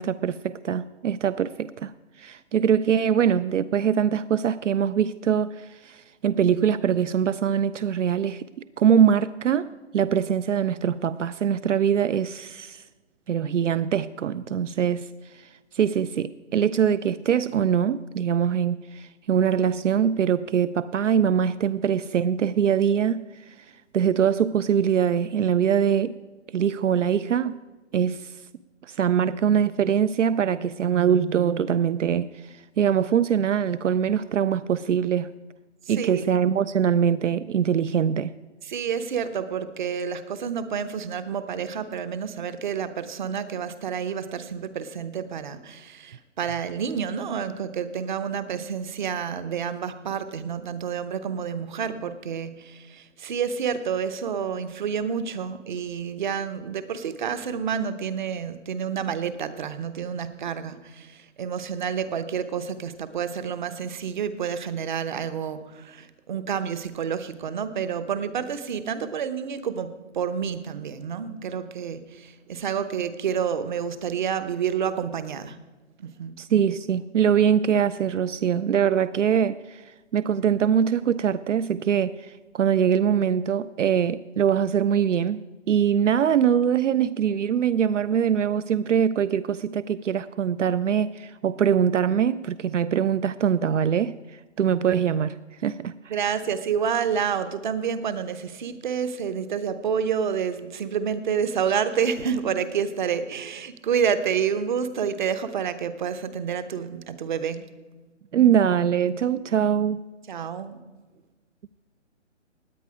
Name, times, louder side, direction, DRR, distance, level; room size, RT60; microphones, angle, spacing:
voice 1, 0.0-1.9 2.2-8.4 8.8-12.8 13.3-15.1 15.3-23.5 23.9-26.1 26.5-27.6 27.9-28.3 28.8-35.3 35.9-38.3 76.4-79.8 80.1-85.4 85.7-94.1 94.6-95.3 95.6-96.1 108.3-110.0, right 8 dB, 75° right, 16 dB, 0.6 m, -23 dB
voice 2, 35.9-36.3 38.6-75.6 76.0-76.4 96.1-107.7 110.3-110.8, right 7 dB, 40° right, 12 dB, 0.9 m, -29 dB
17.5 x 10.0 x 4.9 m, 1.2 s
hypercardioid pair, 155°, 37 cm